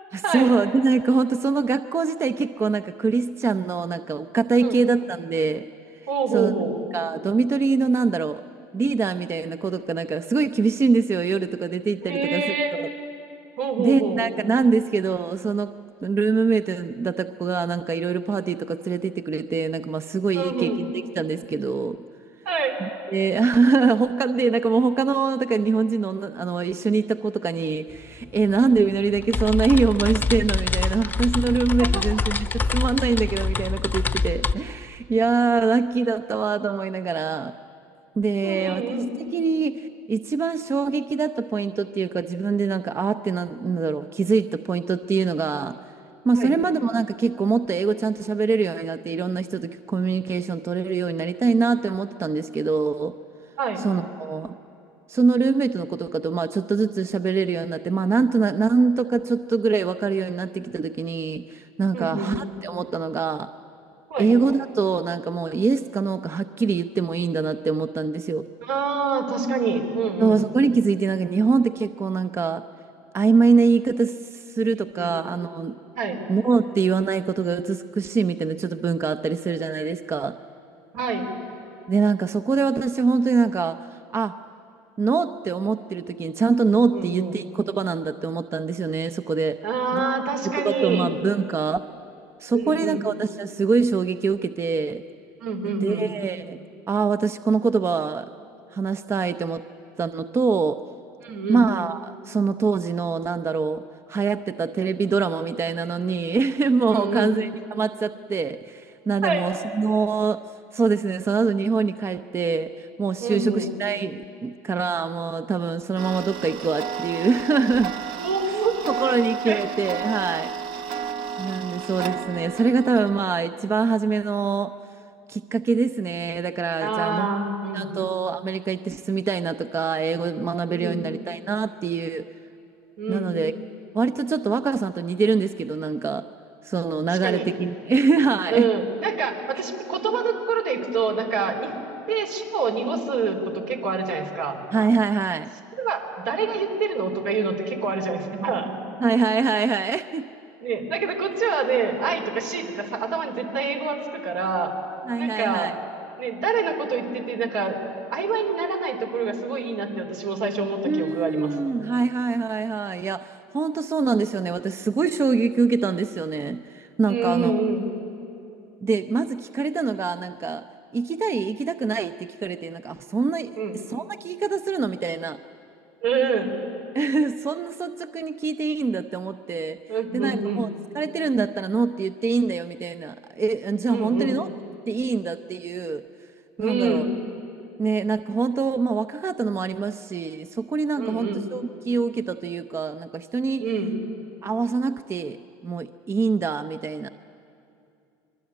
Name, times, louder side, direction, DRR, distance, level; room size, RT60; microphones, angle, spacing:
voice 1, 0.1-5.6 6.3-6.5 6.9-8.4 8.7-12.9 13.8-15.7 16.0-22.0 22.8-37.5 38.2-38.8 39.3-45.8 46.2-53.2 53.8-54.5 55.1-63.5 64.2-68.5 70.2-72.6 73.1-75.8 76.3-80.4 81.9-84.3 85.0-89.6 89.9-90.0 90.4-91.8 92.4-95.0 95.8-96.6 96.9-98.3 98.7-99.6 100.0-100.8 101.5-103.8 104.1-110.4 110.7-117.9 118.5-118.6 118.9-120.5 121.4-124.7 125.3-127.3 127.7-132.3 133.1-133.5 133.9-136.2 136.6-138.7 144.7-145.5 149.0-150.3 155.1-155.7 160.8-167.6 168.8-170.6 170.9-173.6 173.9-175.4 176.9-179.8 180.1-180.7 180.9-184.5 184.9-186.0 186.6-187.1 187.8-193.7 194.4-195.4 195.6-197.1, right 4 dB, 30° right, 11 dB, 0.7 m, -24 dB
voice 2, 6.1-6.8 12.0-12.8 13.6-14.2 20.3-20.8 22.5-22.8 31.8-32.0 38.4-39.1 46.3-46.5 53.6-53.8 61.9-62.3 64.1-64.3 68.6-70.4 75.0-75.1 75.9-76.2 80.9-81.3 86.9-87.4 89.6-91.1 92.5-93.0 95.4-96.1 101.2-101.7 106.9-107.3 109.2-109.5 113.2-113.7 118.2-118.9 119.5-119.6 126.8-128.1 130.7-131.0 133.0-133.3 137.0-137.5 138.5-141.7 142.1-144.6 145.8-148.7 150.6-154.7 155.2-155.7 156.2-157.8 158.1-161.5 167.0-167.9 173.6-173.7 176.0-176.5 179.9-180.7 183.9-184.3 186.6-187.2 191.0-191.4 193.6-194.0, right 5 dB, 80° right, 3 dB, 3.8 m, -26 dB
sound 1, 27.9-28.0 28.3-34.5, left 4 dB, 20° left, 0.8 m, -25 dB
Tick-tock, 116.0-123.2, right 7 dB, 60° right, 1.3 m, -32 dB
24.0 x 22.0 x 8.3 m, 2.7 s
hypercardioid pair, 85°, 9 cm